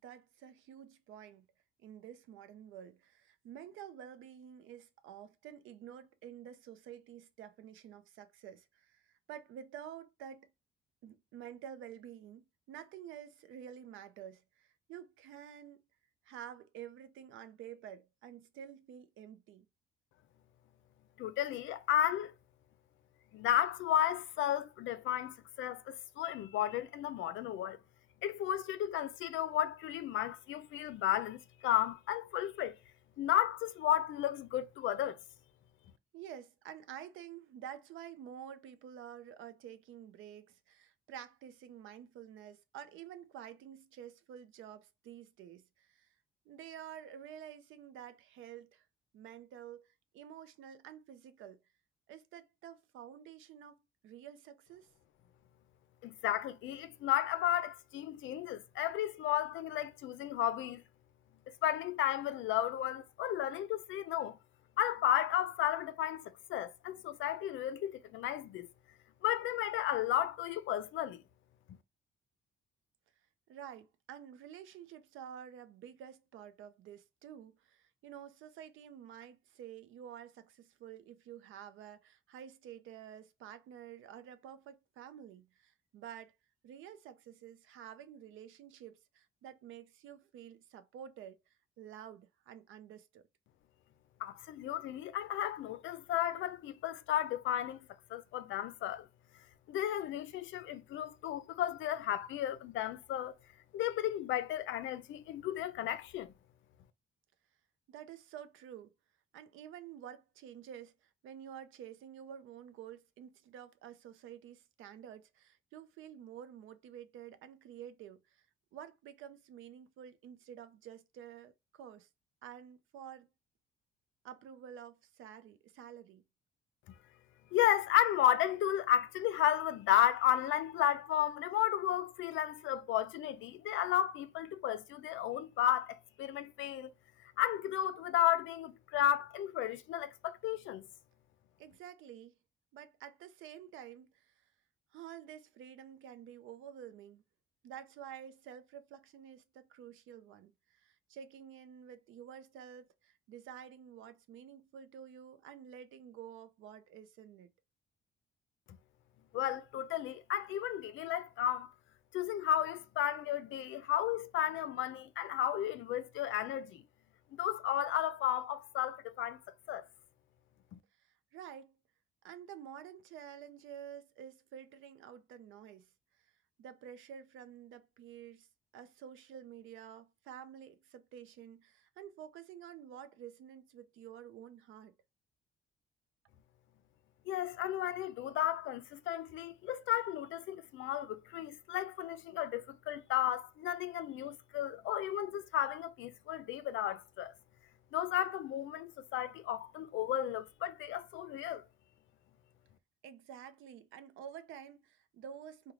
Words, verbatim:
That's a huge point in this modern world. Mental well being is often ignored in the society's definition of success. But without that mental well being, nothing else really matters. You can have everything on paper and still feel empty. Totally, and that's why self defined success is so important in the modern world. It forces you to consider what truly makes you feel balanced, calm, and fulfilled, not just what looks good to others. Yes, and I think that's why more people are uh, taking breaks, practicing mindfulness, or even quieting stressful jobs these days. They are realizing that health, mental, emotional, and physical is that the foundation of real success? Exactly. It's not about extreme changes. Every small thing like choosing hobbies, spending time with loved ones, or learning to say no are part of self defined success, and society really recognize this. But they matter a lot to you personally. Right, and relationships are a biggest part of this too. You know, society might say you are successful if you have a high status partner or a perfect family. But real success is having relationships that makes you feel supported, loved and understood. Absolutely, and I have noticed that when people start defining success for themselves, their relationship improve too because they are happier with themselves. They bring better energy into their connection. That is so true. And even work changes when you are chasing your own goals instead of a society's standards. You feel more motivated and creative. Work becomes meaningful instead of just a course and for approval of sari- salary. Yes, and modern tools actually help with that. Online platform, remote work, freelance opportunity, they allow people to pursue their own path, experiment, fail, and growth without being trapped in traditional expectations. Exactly. But at the same time, all this freedom can be overwhelming. That's why self reflection is the crucial one. Checking in with yourself, deciding what's meaningful to you, and letting go of what isn't it. Well, totally, and even daily life count. Choosing how you spend your day, how you spend your money, and how you invest your energy. Those all are a form of self-defined success. Right, and the modern challenges is filtering out the noise, the pressure from the peers, a social media, family acceptation, and focusing on what resonates with your own heart. Yes, and when you do that consistently, you start noticing small victories like finishing a difficult task, learning a new skill, or even just having a peaceful day without stress. Those are the moments society often overlooks, but they are so real. Exactly, and over time, those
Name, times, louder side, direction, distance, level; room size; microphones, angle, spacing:
voice 1, 0.0-1.5 1.8-10.5 11.0-15.8 16.2-19.7 36.1-46.1 46.5-48.8 49.1-51.6 52.1-54.9 73.5-86.3 86.6-91.4 91.8-93.3 107.9-108.9 109.3-118.5 118.7-122.1 122.4-123.3 124.2-126.2 141.6-142.3 142.7-144.4 144.9-147.2 147.6-157.5 171.0-171.8 172.2-175.9 176.2-176.3 176.6-178.5 178.7-184.9 203.0-205.7, right 9 dB, 85° right, 0.5 m, -50 dB
voice 2, 21.2-22.3 23.3-27.8 28.2-32.8 33.2-35.2 56.0-60.8 61.6-64.4 64.8-68.7 69.2-71.2 94.2-97.8 98.1-99.1 99.7-103.3 103.7-106.3 127.5-136.9 137.4-140.8 159.3-161.7 162.1-166.8 167.3-169.4 169.7-169.9 170.7-170.8 187.3-197.3 197.9-201.6, left 12 dB, 75° left, 0.4 m, -33 dB
3.7 x 2.2 x 3.0 m
cardioid pair, 90°, 20 cm